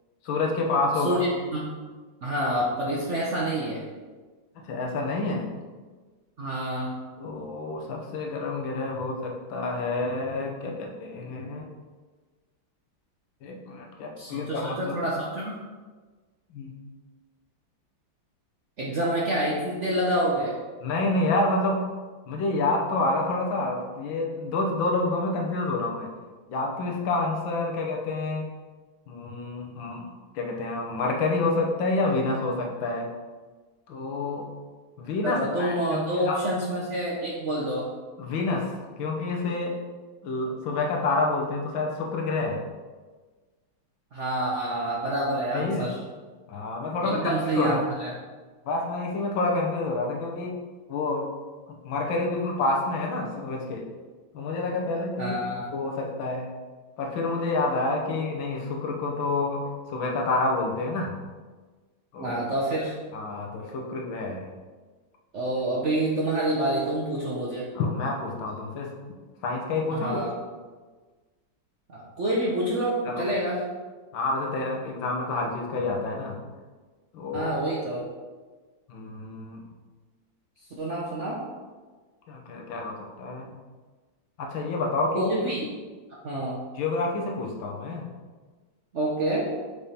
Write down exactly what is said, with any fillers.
सूरज के पास होगा। सूर्य। हाँ, पर इसमें ऐसा नहीं है। अच्छा, ऐसा नहीं है। हाँ। तो सबसे गर्म ग्रह हो सकता है, क्या कहते हैं। एक मिनट, क्या ये सोचो समझ सोचो, थोड़ा सोचो। एग्जाम में क्या इतनी देर लगाओगे? नहीं नहीं यार, मतलब मुझे याद तो आ रहा थोड़ा सा। ये दो दो लोग दो में कंफ्यूज हो रहा हूँ मैं। या तो इसका आंसर क्या कहते हैं, हम्म, हम्म, क्या कहते हैं, मरकरी हो सकता है या वीनस हो सकता है। तो वीनस है चलो तुम शायद, दो क्योंकि अब ऑप्शंस में से एक बोल दो। वीनस, क्योंकि इसे ल- सुबह का तारा बोलते हैं, तो शायद शुक्र ग्रह है। हाँ, बराबर है सही है। आंसर। हाँ, मैं थोड़ा सा एकदम कंफ्यूज सही हो रहा था। आंसर है। बस मैं इसी में थोड़ा कंफ्यूज हो रहा था, क्योंकि वो मरकरी बिल्कुल पास में है ना सूरज के, तो मुझे लगा पहले कि हाँ। वो हो सकता है। पर फिर मुझे याद आया कि नहीं, शुक्र को तो सुबह का तारा बोलते हैं ना। हाँ, तो तो फिर हाँ, तो शुक्र ग्रह है। तो अभी तुम्हारी बारी, तुम पूछो मुझे। अब मैं पूछता हूँ तुमसे, साइंस का ही पूछूं कुछ। हाँ। हाँ, कोई भी पूछ लो, चलो। चलेगा। हाँ, वैसे तेरे एग्जाम में तो हर चीज का ही आता है ना। हाँ, तो वही तो। हम्म, सुनाओ सुनाओ। क्या क्या क्या हो सकता है। अच्छा, ये बताओ कि कोई भी। हाँ। जियोग्राफी से पूछता हूँ मैं। ओके।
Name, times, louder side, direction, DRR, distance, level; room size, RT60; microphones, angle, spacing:
voice 1, 0.2-1.2 4.7-5.5 7.2-11.7 13.4-15.0 16.5-16.7 20.8-21.8 22.3-26.1 26.5-28.5 29.1-33.1 33.9-34.5 35.0-36.4 38.2-38.7 39.0-39.8 40.2-42.6 45.5-45.9 46.5-47.8 48.7-50.6 50.9-51.3 51.7-53.8 54.3-55.4 55.7-56.5 57.0-59.6 59.9-61.2 62.1-62.4 63.1-64.5 67.7-68.9 69.4-70.2 73.1-73.3 74.1-76.4 77.1-77.5 78.9-79.6 82.3-83.5 84.4-85.3 86.8-88.1, left 2 dB, 75° left, 0 dB, 1.6 m, -28 dB
voice 2, 1.0-1.6 2.2-3.8 6.4-6.9 14.2-15.6 18.8-20.6 35.2-37.9 44.1-46.0 47.0-48.1 55.2-55.7 62.2-63.0 65.3-67.7 69.9-70.3 71.9-73.6 77.3-78.0 80.8-81.4 85.1-85.7 86.2-86.6 88.9-89.5, right 1 dB, 55° right, -5 dB, 0.8 m, -27 dB
6.5 x 3.5 x 4.2 m, 1.4 s
omnidirectional pair, 2.2 m